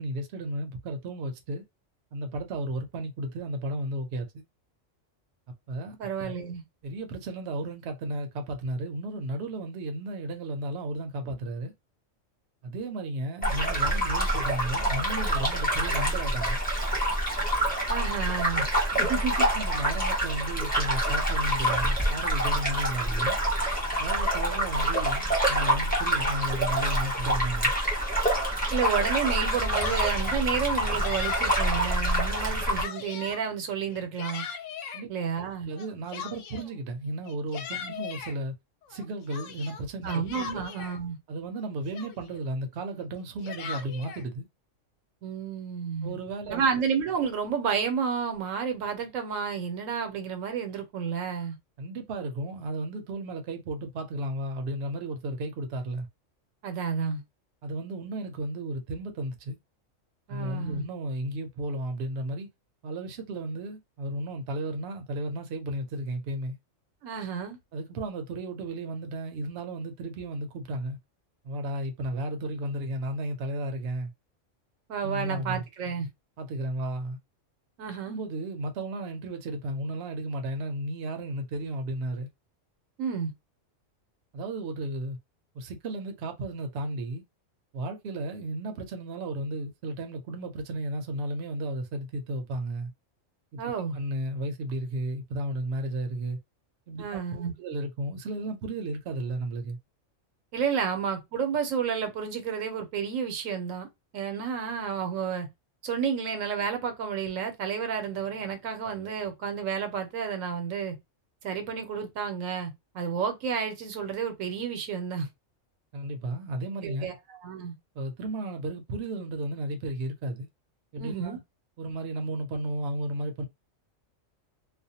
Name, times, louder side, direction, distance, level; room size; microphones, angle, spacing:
voice 1, 0.0-1.6 2.1-4.4 5.7-6.0 6.8-11.7 12.6-16.6 18.9-19.0 19.5-23.4 24.0-27.7 34.9-35.1 35.6-38.5 38.9-40.2 40.5-40.6 41.3-44.4 46.0-46.7 51.8-56.1 57.6-59.6 60.3-62.5 62.8-66.6 67.7-71.0 71.4-74.1 75.0-75.7 76.4-77.2 78.1-82.3 84.3-85.2 85.5-87.2 87.7-92.9 93.5-96.4 96.9-97.2 97.6-99.8 115.9-117.1 117.9-120.5 120.9-121.4 121.8-123.5, right 1 dB, 60° right, 0.8 m, -34 dB
voice 2, 6.0-6.6 17.9-18.7 19.0-19.5 28.7-34.5 35.1-35.7 37.8-37.9 40.0-41.2 45.2-46.1 46.5-51.5 56.6-57.2 60.3-60.8 67.0-67.6 74.9-76.1 77.8-78.2 83.0-83.3 93.6-94.0 97.0-97.5 100.5-103.9 104.1-105.5 105.8-111.0 111.4-115.3 116.8-117.7 121.0-121.4, right 6 dB, 85° right, 1.1 m, -31 dB
sound 1, 13.4-32.8, right 1 dB, 10° left, 0.6 m, -26 dB
Yell, 29.3-30.4 31.0-31.8 32.3-33.4 33.9-35.0 35.8-36.7 37.2-38.3 38.9-41.0 41.6-41.7 41.9-42.4 43.2-44.2, left 7 dB, 70° left, 0.9 m, -39 dB
2.4 x 2.1 x 2.7 m
omnidirectional pair, 1.3 m